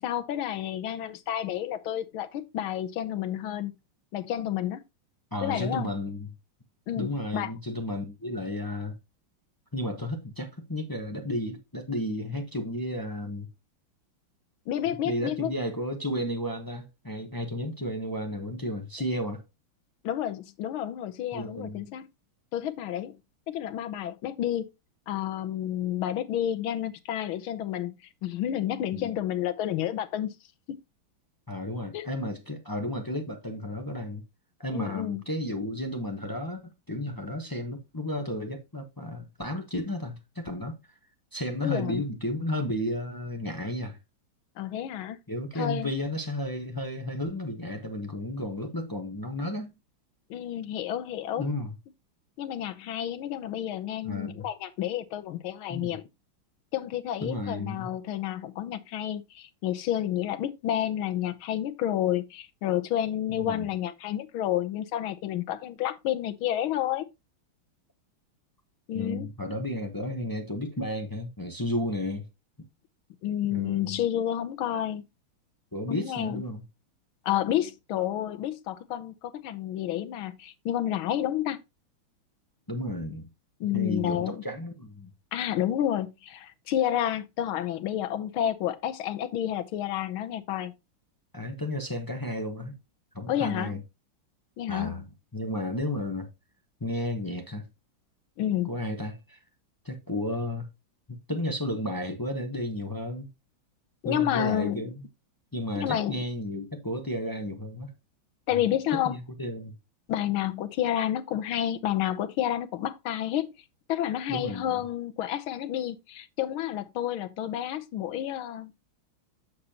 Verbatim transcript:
Sau cái bài này Gangnam Style để là tôi lại thích bài Gentleman hơn, bài Gentleman đó, biết Ờ bài đấy không? Gentleman, Ừ, đúng rồi, bài Gentleman với lại à, nhưng mà tôi thích, chắc thích nhất là Daddy. Daddy hát chung với à, biết biết biết đi hát biết chung biết với ai của Two Anyone ta, ai ai trong nhóm Two Anyone nào cũng kêu là xê lờ à. đúng rồi, đúng rồi, đúng rồi, xê lờ, đúng rồi, Ừ. chính xác. Tôi thích bài đấy. Nói chung là ba bài Daddy, um, bài Daddy, Gangnam Style để Gentleman. Mỗi lần nhắc đến Ừ. Gentleman là tôi lại nhớ đến bà Tân. À đúng rồi, em mà cái à, đúng rồi, cái clip bà Tân hồi đó có đăng. Em Ừ, mà ừ. cái vụ Gentleman hồi đó, kiểu như hồi đó xem lúc lúc đó tôi chắc lớp à, tám lớp chín đó ta, chắc tầm đó. Xem nó Bây hơi giờ bị kiểu nó hơi bị ờ, ngại nha, ờ thế hả? kiểu cái Thôi, em vê á, nó sẽ hơi hơi hơi hướng nó bị ngại, tại mình cũng còn lúc đó còn non nớt á. ừ, hiểu hiểu. Đúng không? Nhưng mà nhạc hay, nói chung là bây giờ nghe những bài À, nhạc đấy thì tôi vẫn thấy hoài niệm. Trông thì đúng thấy thời rồi. nào thời nào cũng có nhạc hay. Ngày xưa thì nghĩ là Big Bang là nhạc hay nhất rồi, rồi Ừ. hai en oăn là nhạc hay nhất rồi, nhưng sau này thì mình có thêm Blackpink này kia đấy thôi. Ừ. Ừ. Hồi đó biết nghe cỡ hay nghe của Big Bang hả, rồi Suzu nè, Ừ. ừ, Suzu không coi, của không Beats nữa nghe. đúng không? Ờ Beast, trời ơi, Beast có cái con có cái thằng gì đấy mà như con gái đúng không ta? Đúng rồi, Ừ, hay gì đấy. dòng tóc trắng. À đúng rồi, Tiara. Tôi hỏi này, bây giờ ông phe của ét en ét đê hay là Tiara, nó nghe coi. À, tính ra xem cả hai luôn á, không có Ôi dạ pha hả? ai. Nghe hả? À, nhưng mà nếu mà nghe nhạc ha, Ừ. của ai ta, chắc của, tính ra số lượng bài của ét đi nhiều hơn, Nhưng với, với mà lại kiểu, nhưng mà nhưng mà chắc nghe nhiều chắc của Tiara nhiều hơn quá. tại vì biết sao Thích nghe không, của Tiara. bài nào của Tiara nó cũng hay, bài nào của Tiara nó cũng bắt tai hết, tức là nó Đúng hay rồi. hơn của ét en ét đê. Chung á là tôi là tôi bias mỗi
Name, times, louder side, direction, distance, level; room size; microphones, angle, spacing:
voice 1, 0.0-3.7 4.1-4.8 5.4-5.9 6.9-7.5 14.7-15.5 20.0-22.1 22.5-23.1 23.5-24.7 25.1-27.9 28.2-30.3 30.7-30.8 31.9-32.0 34.7-35.2 41.6-42.0 44.6-45.2 45.6-45.9 50.3-51.5 52.4-56.0 56.7-67.1 68.9-69.3 73.2-75.0 75.9-76.4 77.2-81.6 83.6-84.4 85.3-90.7 93.3-93.7 94.6-95.0 98.4-98.7 104.0-104.8 105.8-106.2 108.5-109.2 110.1-113.5 113.9-118.8, left 11 dB, 80° left, 1.6 m, -30 dB
voice 2, 5.3-6.3 7.0-8.9 9.7-13.5 15.0-19.4 21.3-21.8 28.9-29.1 31.5-34.2 34.6-40.8 41.3-44.0 45.3-49.7 51.4-51.7 54.0-54.4 55.7-56.0 57.2-57.9 63.3-63.7 68.9-72.2 73.5-74.0 75.7-76.6 82.7-83.3 83.7-85.1 91.3-92.7 93.1-93.8 94.7-95.0 95.3-96.3 96.8-97.7 98.6-99.4 99.8-100.7 101.1-103.3 104.0-105.0 105.5-107.9 109.0-109.7 114.3-114.8, left 1 dB, 20° left, 0.5 m, -33 dB
8.2 x 6.7 x 2.9 m
omnidirectional pair, 2.3 m